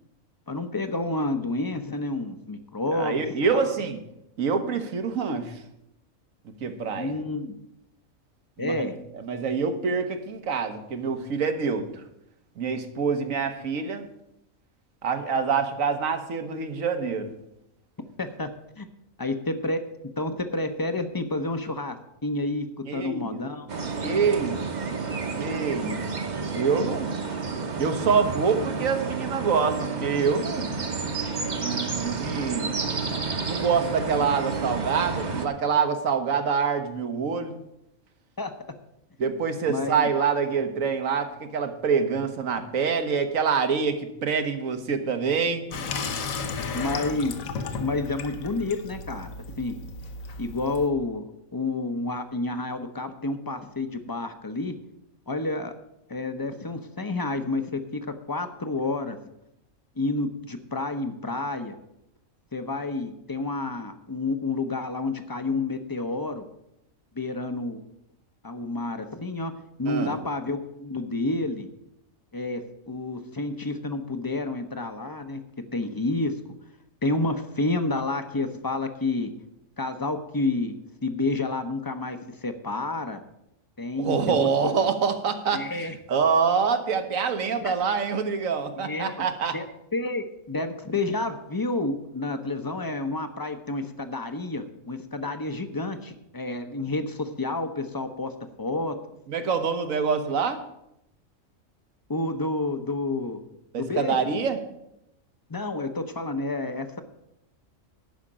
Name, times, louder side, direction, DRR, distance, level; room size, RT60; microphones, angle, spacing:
voice 1, 0.5-3.7 7.0-7.5 8.6-9.0 18.2-18.5 18.8-18.9 19.2-19.8 20.2-22.0 22.2-22.6 22.9-23.7 38.4-38.5 39.7-40.0 46.7-47.3 47.8-49.7 50.4-51.2 51.5-54.7 55.3-55.7 56.1-58.0 58.3-59.2 60.0-61.7 62.5-66.4 67.1-67.8 68.4-69.5 69.8-71.7 72.3-72.6 72.9-75.4 75.7-76.3 77.0-79.3 79.8-83.2 83.8-84.7 85.5-85.9 87.6-87.7 88.7-89.2 89.5-89.6 89.9-98.3 98.6-98.9 102.1-103.4 103.7-104.3 105.5-107.0, left 2 dB, 20° left, 9 dB, 0.6 m, -29 dB
voice 2, 2.9-4.0 4.4-5.5 6.6-7.2 8.6-8.9 9.2-11.8 12.6-14.0 15.0-17.3 22.9-23.4 24.0-24.6 25.4-26.0 26.5-27.1 27.8-30.7 31.6-32.8 33.5-37.6 39.2-45.6 69.9-70.1 84.0-85.6 86.1-89.5 99.3-100.6 103.7-104.6, right 5 dB, 75° right, 8 dB, 1.5 m, -26 dB
sound 1, 23.7-35.5, right 4 dB, 35° right, 0.9 m, -30 dB
Water tap faucet / Sink (filling or washing), 45.7-50.9, left 4 dB, 80° left, 1.4 m, -34 dB
11.5 x 5.1 x 8.6 m, 0.83 s
omnidirectional pair, 1.4 m